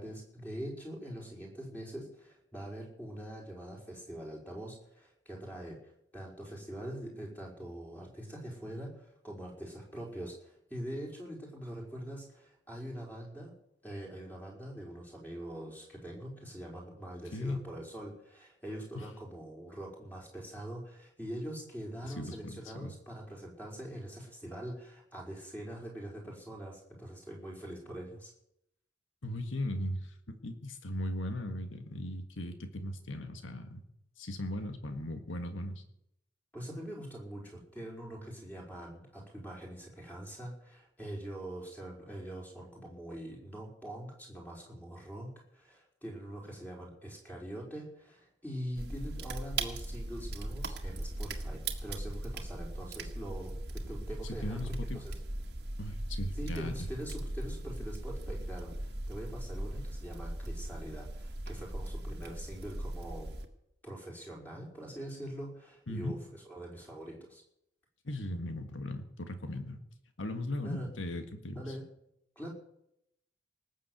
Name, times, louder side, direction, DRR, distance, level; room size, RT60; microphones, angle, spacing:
voice 1, 0.0-13.5 13.8-28.3 36.5-55.2 56.3-63.3 63.8-67.4 70.6-70.9 71.5-71.8 72.3-72.5, right 1 dB, 10° left, -2 dB, 5.0 m, -43 dB
voice 2, 17.3-17.7 18.9-19.1 22.0-22.9 29.2-33.8 34.2-35.8 54.4-55.0 55.8-56.7 65.9-66.1 68.0-69.8 70.2-71.7, left 1 dB, 90° left, 7 dB, 1.7 m, -38 dB
sound 1, 48.8-63.5, right 1 dB, 55° right, 1.8 m, -39 dB
19.0 x 7.5 x 8.1 m, 0.76 s
head